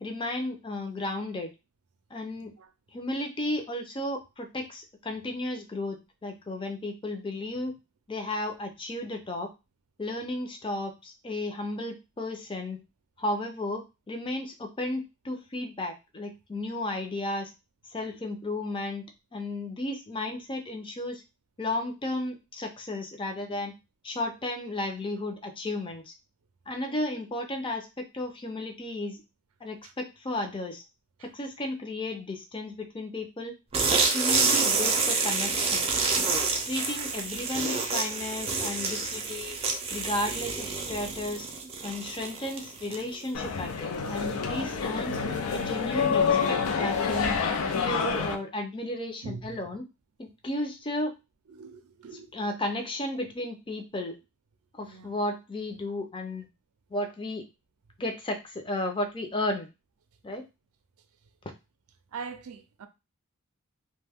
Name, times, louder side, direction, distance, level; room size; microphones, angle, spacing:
voice 1, 0.0-1.5 2.1-2.5 2.9-7.8 8.1-9.5 10.0-12.8 13.2-17.5 17.9-19.0 19.3-21.2 21.6-23.7 24.0-26.1 26.7-29.2 29.6-30.8 31.2-33.5 33.9-35.9 36.7-39.6 39.9-41.5 41.8-45.2 45.5-47.4 47.7-49.8 50.2-51.1 52.3-54.2 54.8-56.5 56.9-57.4 58.0-59.7 60.2-60.4, left 1 dB, 25° left, 0.5 m, -33 dB
sound 1, 33.7-43.2, right 4 dB, 25° right, 0.5 m, -28 dB
sound 2, 43.3-48.3, left 5 dB, 85° left, 0.5 m, -27 dB
voice 2, 49.2-49.6 51.5-52.3 54.8-55.2 62.1-62.9, right 5 dB, 80° right, 0.5 m, -42 dB
2.6 x 2.2 x 3.4 m
head